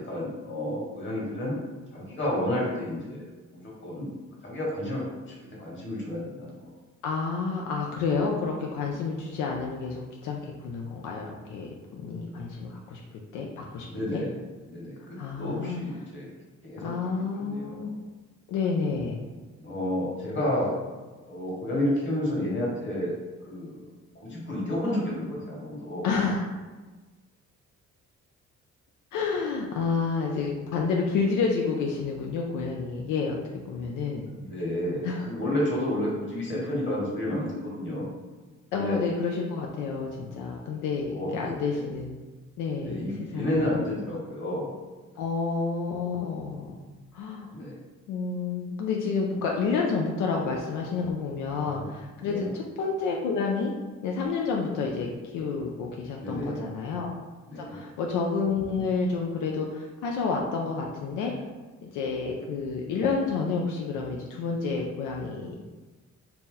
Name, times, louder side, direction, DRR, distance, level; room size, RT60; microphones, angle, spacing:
voice 1, 0.0-1.6 1.9-3.2 3.5-4.1 4.4-5.3 5.6-6.6 13.9-14.4 14.7-16.3 16.6-17.9 19.6-20.7 21.2-23.1 23.4-23.8 24.1-26.1 34.3-38.1 38.7-39.0 41.1-41.9 42.8-44.7 47.5-47.8 51.5-51.9 52.2-52.5 56.2-56.7 57.5-57.8, left 1 dB, 40° left, -4 dB, 1.4 m, -31 dB
voice 2, 7.0-13.0 13.3-13.9 14.1-14.2 15.2-15.8 16.8-17.9 18.5-19.2 26.0-26.4 29.1-33.4 33.7-34.3 35.0-35.3 38.7-42.2 42.6-43.5 45.2-46.8 47.1-47.5 48.1-53.7 54.0-57.1 57.5-61.3 61.8-65.6, left 4 dB, 85° left, 0 dB, 0.5 m, -29 dB
2.9 x 2.7 x 3.7 m, 1.3 s
cardioid pair, 90°, 30 cm